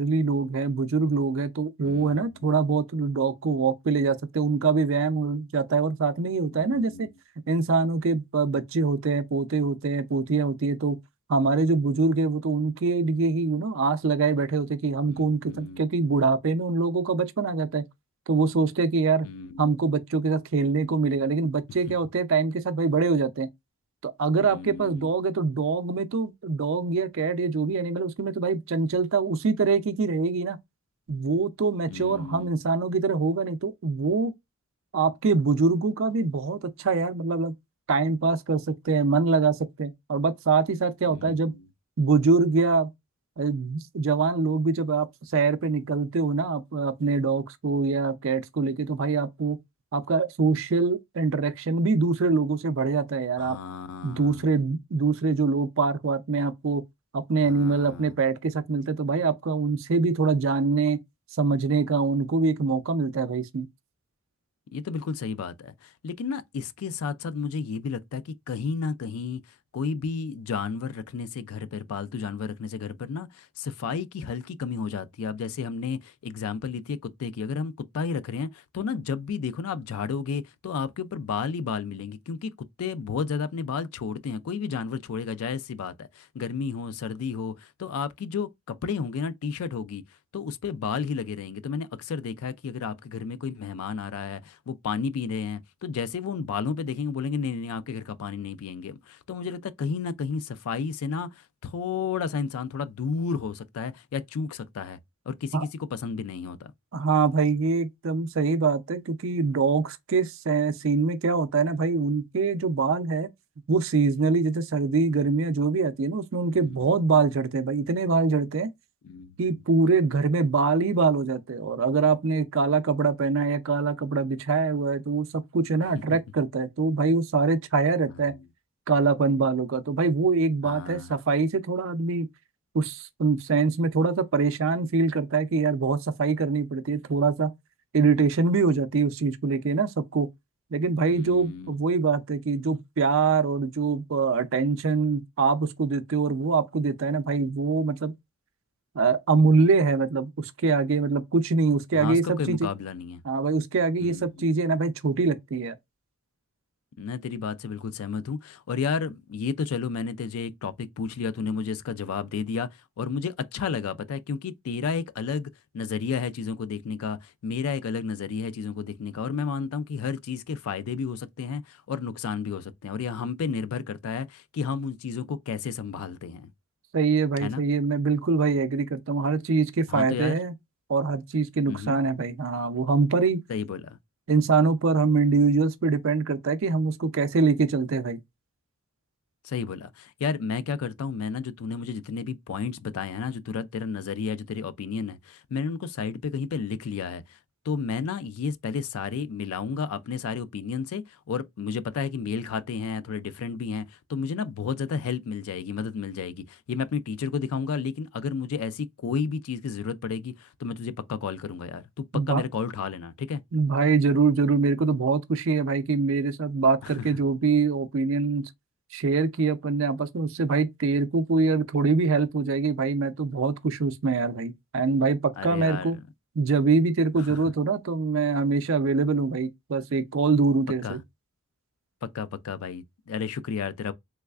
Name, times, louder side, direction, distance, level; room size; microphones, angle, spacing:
voice 1, 0.0-7.1 7.5-11.0 11.3-17.8 18.3-19.3 19.6-23.5 24.0-30.6 31.1-34.3 34.9-37.5 37.9-41.6 42.0-42.9 43.4-45.1 45.3-49.6 49.9-53.6 54.0-56.8 57.1-61.0 61.4-63.7 105.5-105.6 106.9-113.3 113.7-118.7 119.4-128.3 128.9-132.3 132.7-137.5 137.9-140.3 140.7-148.1 149.0-152.7 153.2-155.8 176.9-180.5 180.9-183.4 184.3-188.2 212.1-212.4 213.5-218.5 218.9-226.0 226.4-231.0, right 4 dB, 60° right, 0.4 m, -24 dB
voice 2, 1.8-2.6 6.5-7.1 15.0-15.8 19.2-19.7 24.4-25.1 31.9-32.5 41.1-41.7 53.4-54.5 57.4-58.1 64.7-69.4 69.7-82.5 82.8-90.0 90.3-101.3 101.6-105.0 105.3-106.7 116.5-117.2 119.0-119.6 128.3-128.4 130.6-131.2 141.1-141.8 151.9-153.2 154.0-154.5 157.0-162.7 163.0-176.5 177.4-177.6 179.9-180.4 181.7-182.0 183.5-184.0 189.4-197.4 197.7-213.4 216.8-216.9 225.4-225.9 227.2-227.4 230.8-231.0 232.0-233.9, left 6 dB, 75° left, 0.3 m, -32 dB
3.4 x 3.1 x 2.3 m
head